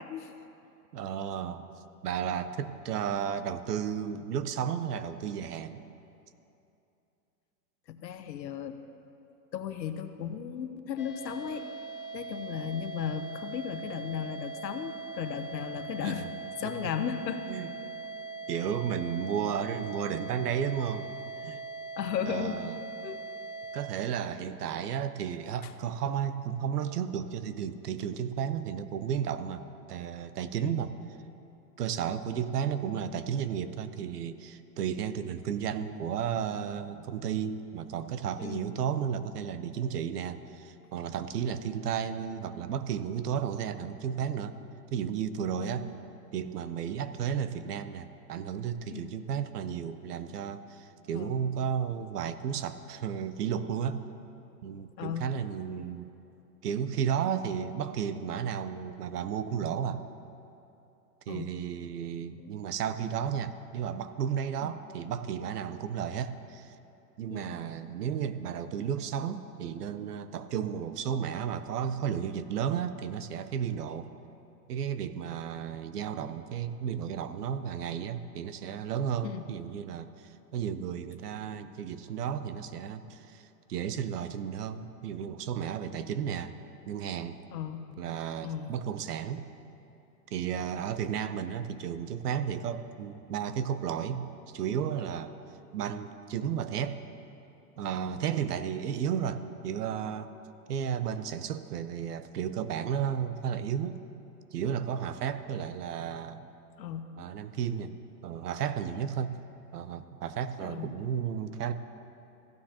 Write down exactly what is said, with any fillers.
Ờ, Bà là thích ờ, đầu tư lướt sóng hay là đầu tư dài hạn? Thật ra thì ờ, tôi thì tôi cũng thích lướt sóng ấy, nói chung là nhưng mà không biết là cái đợt nào là đợt sóng, rồi đợt nào là cái đợt sóng ngầm. Kiểu mình mua mua định bán đấy đúng không? Ừ. Ờ, có thể là hiện tại á, thì á, không không ai cũng không nói trước được cho thị trường thị trường chứng khoán á, thì nó cũng biến động mà tài, tài chính mà cơ sở của chứng khoán nó cũng là tài chính doanh nghiệp thôi, thì tùy theo tình hình kinh doanh của ờ, công ty, mà còn kết hợp với nhiều yếu tố nữa là có thể là địa chính trị nè, hoặc là thậm chí là thiên tai, hoặc là bất kỳ một yếu tố nào có thể ảnh hưởng đến chứng khoán nữa. Ví dụ như vừa rồi á, việc mà Mỹ áp thuế lên Việt Nam nè ảnh hưởng đến thị trường chứng khoán rất là nhiều, làm cho Ừ. kiểu có vài cú sập kỷ lục luôn á. Ừ, cũng khá Ờ. là kiểu khi đó thì bất kỳ mã nào mà bà mua cũng lỗ à. Ừ. Thì, thì nhưng mà sau khi đó nha, nếu mà bắt đúng đấy đó thì bất kỳ mã nào nó cũng lời hết. Nhưng mà nếu như bà đầu tư lướt sóng thì nên ờ, tập trung vào một số mã mà có khối lượng giao dịch lớn á, thì nó sẽ cái biên độ, cái cái việc mà dao động, cái biên độ dao động nó hàng ngày á thì nó sẽ lớn Ừ. hơn. Ví dụ như là có nhiều người người ta giao dịch trên đó thì nó sẽ dễ sinh lời cho mình hơn. Ví dụ như một số mã về tài chính nè, ngân hàng, Ờ. là Ờ. bất động sản. Thì à, ở Việt Nam mình á, thị trường chứng khoán thì có ba cái cốt lõi chủ yếu là banh, trứng và thép. À, thép hiện tại thì yếu rồi, chỉ à, cái bên sản xuất về, về vật liệu cơ bản nó khá là yếu, chủ yếu là có Hòa Phát với lại là Ờ. à, Nam Kim nè. Ờ, Hòa Phát là nhiều nhất thôi. Ờ, Hòa Phát Ờ. rồi cũng khá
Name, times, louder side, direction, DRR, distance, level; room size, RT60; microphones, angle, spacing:
voice 1, 0.9-1.6 2.0-5.8 16.0-16.1 17.5-17.7 18.5-21.1 21.4-21.6 22.3-22.8 23.7-30.9 31.8-44.6 44.9-45.9 46.3-54.0 54.6-56.1 56.6-60.0 61.3-66.8 67.2-74.1 74.7-86.6 86.9-87.4 88.0-89.5 90.3-95.3 95.7-97.0 97.8-100.3 100.7-104.0 104.5-106.5 107.2-109.4 109.7-111.7, right 8 dB, 70° right, 12 dB, 0.7 m, -33 dB
voice 2, 7.9-8.8 9.5-11.7 12.1-16.3 16.6-17.4 22.0-22.6 23.0-23.2 25.6-25.7 30.6-30.8 38.4-38.7 45.6-45.8 48.9-49.1 51.1-51.4 55.0-55.3 61.3-61.5 62.4-62.5 64.6-64.8 67.3-67.6 79.2-79.4 87.5-88.0 88.4-88.7 106.8-107.1 110.6-110.9, left 9 dB, 85° left, 8 dB, 0.9 m, -35 dB
sound 1, 11.0-23.8, right 4 dB, 30° left, 0.4 m, -41 dB
15.5 x 9.6 x 2.9 m, 2.7 s
hypercardioid pair, 160°, 49 cm